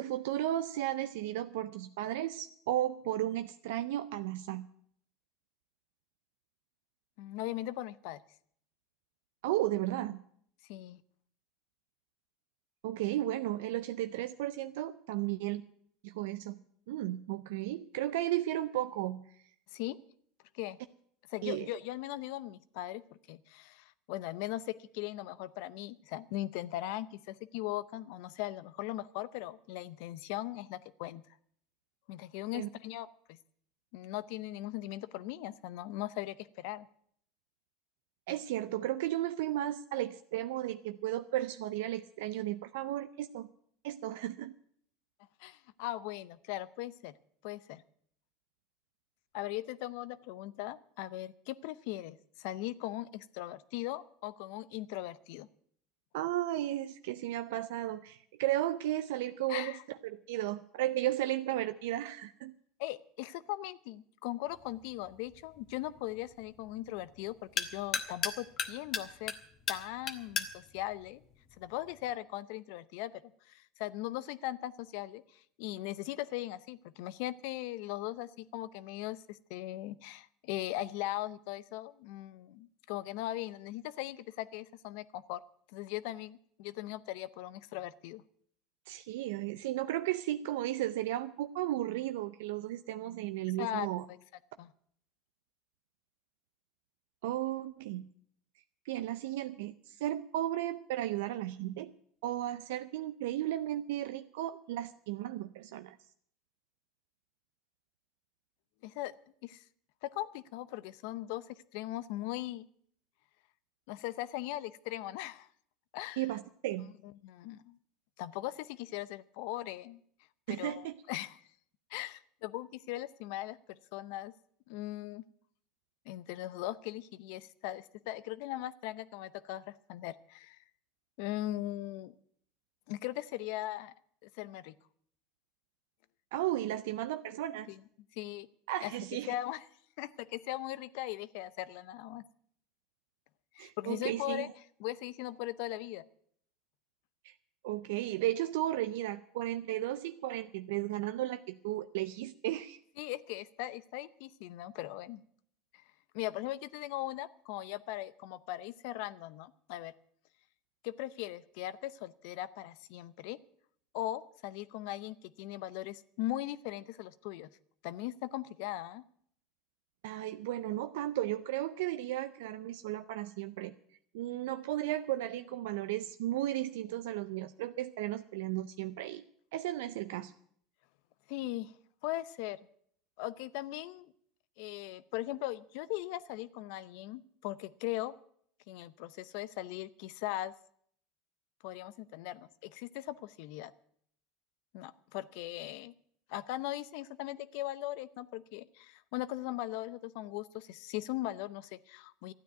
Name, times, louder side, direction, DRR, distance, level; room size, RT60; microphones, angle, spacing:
voice 1, 0.0-4.7 9.4-10.2 12.8-15.6 16.0-16.6 16.9-19.2 21.4-21.7 32.5-32.7 38.3-43.5 43.8-44.5 56.1-59.8 60.0-62.5 88.9-94.0 97.2-98.0 98.9-101.9 102.2-106.0 116.2-116.9 120.5-121.0 136.3-137.7 138.7-139.3 143.6-144.5 147.2-147.3 147.6-152.8 170.0-173.7 174.1-179.2 179.5-180.3, right 14 dB, 85° right, 10 dB, 0.5 m, -34 dB
voice 2, 7.2-8.2 10.7-11.0 19.7-20.0 20.5-20.8 21.3-31.2 32.1-33.4 33.9-36.9 45.4-47.1 47.4-47.8 49.3-55.5 59.5-59.8 62.8-69.3 69.7-71.2 71.6-73.1 73.4-85.4 85.7-88.2 93.6-94.2 94.6-94.7 108.8-109.1 109.4-109.6 110.0-112.7 113.9-115.5 115.9-116.3 117.2-117.8 118.2-120.0 120.5-121.4 121.9-124.3 124.7-125.2 126.1-130.6 131.2-132.1 132.9-133.9 134.2-134.7 137.7-137.8 138.1-138.5 138.8-138.9 139.3-139.6 140.0-142.2 143.5-144.5 144.8-146.1 153.0-155.2 155.7-155.8 156.1-159.9 160.8-163.4 163.9-167.5 167.8-169.0 181.3-181.7 182.0-182.6 183.2-184.1 184.6-188.1 188.7-190.5 191.6-193.7 194.7-195.9 196.3-202.3, left 15 dB, 75° left, 18 dB, 0.7 m, -39 dB
sound 1, 64.5-72.1, left 6 dB, 40° left, 1.5 m, -40 dB
13.0 x 9.3 x 9.1 m, 0.64 s
supercardioid pair, 110°, 0 cm